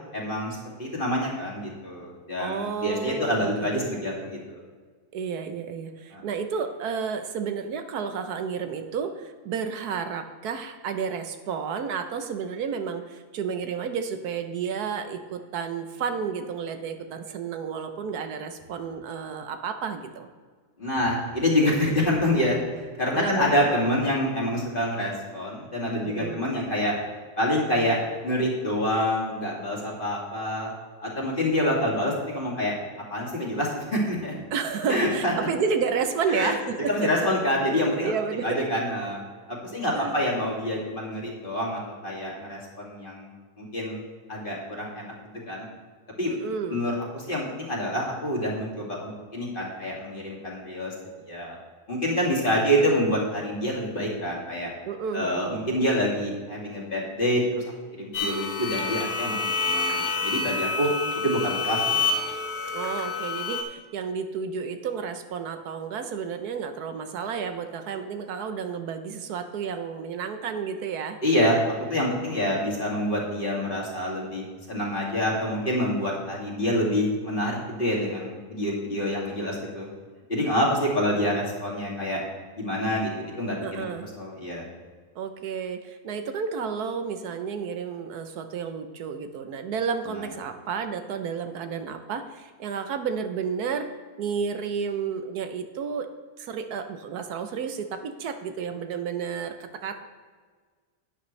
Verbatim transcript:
emang seperti itu namanya kan gitu, yang biasanya itu Oh, abang-abang aja gitu. seperti aku gitu. Iya iya iya. Nah itu, eee, sebenarnya kalau Kakak ngirim itu, berharapkah ada respon atau sebenarnya memang cuma ngirim aja supaya dia ikutan fun gitu ngelihatnya, ikutan seneng walaupun nggak ada respon, eee, apa-apa gitu? Nah, ini juga tergantung ya, karena kan Kenapa ada tuh? temen yang emang suka ngerespon dan ada juga Mhm. temen yang kayak, paling kayak nge-read doang, nggak bales apa-apa, atau mungkin dia bakal bales tapi ngomong kayak, "Apaan sih nggak jelas." Tapi itu juga respon ya? Itu kan masih respon kan, jadi yang penting Iya aku ketik bener. aja kan, eee, aku sih nggak apa-apa ya mau dia cuman nge-read doang atau kayak ngerespon yang mungkin agak kurang enak gitu kan. Tapi Mhm. menurut aku sih yang penting adalah aku udah mencoba untuk ini kan, kayak mengirimkan reels ke dia. Mungkin kan bisa aja itu membuat hari dia lebih baik kan, kayak, Mhm eee, mhm. mungkin dia lagi having a bad day, terus aku kirim video itu dan dia akhirnya makin seneng gitu. Jadi bagi aku itu bukan masalah sih ya. Oh, oke. Jadi yang dituju itu ngerespon atau enggak sebenarnya nggak terlalu masalah ya buat Kakak, yang penting Kakak udah ngebagi sesuatu yang menyenangkan gitu ya? Iya, aku tuh yang penting ya bisa membuat dia merasa lebih senang aja atau mungkin membuat hari dia lebih menarik gitu ya dengan video-video yang nggak jelas itu. Jadi nggak apa sih kalau dia responnya kayak gimana gitu, itu nggak bikin aku Heeh. kesel, iya. Oke. Nah itu kan kalau misalnya ngirim, eee, sesuatu yang lucu gitu. Nah dalam konteks Mhm. apa atau dalam keadaan apa yang Kakak bener-bener ngirimnya itu seri eee, bukan nggak selalu serius sih, tapi chat gitu yang bener-bener kata-kat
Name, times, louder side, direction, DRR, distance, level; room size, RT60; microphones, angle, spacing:
voice 1, 0.1-4.6 6.1-6.2 20.8-22.6 23.0-26.9 27.4-30.7 31.0-32.7 33.1-34.3 34.9-35.3 36.3-36.5 36.9-38.1 38.4-39.2 39.5-43.3 43.6-44.0 44.3-45.1 45.5-45.7 46.2-46.3 46.7-51.6 51.9-54.7 55.1-57.6 57.9-60.9 61.2-62.1 71.2-71.6 71.9-79.9 80.3-82.2 82.6-83.9 84.1-84.7 90.1-90.3, equal, 35° left, -3 dB, 2.3 m, -27 dB
voice 2, 2.4-3.5 5.1-20.3 23.1-23.7 26.0-26.4 34.5-37.1 38.0-38.6 39.9-40.2 46.3-46.8 54.9-55.6 62.7-71.2 80.6-80.7 83.6-84.1 85.2-93.9 94.2-96.1 96.4-99.5 99.8-100.1, right 6 dB, 75° right, 7 dB, 1.3 m, -31 dB
sound 1, 58.1-63.6, left 4 dB, 70° left, 2.0 m, -28 dB
11.5 x 9.7 x 3.2 m, 1.5 s
omnidirectional pair, 1.7 m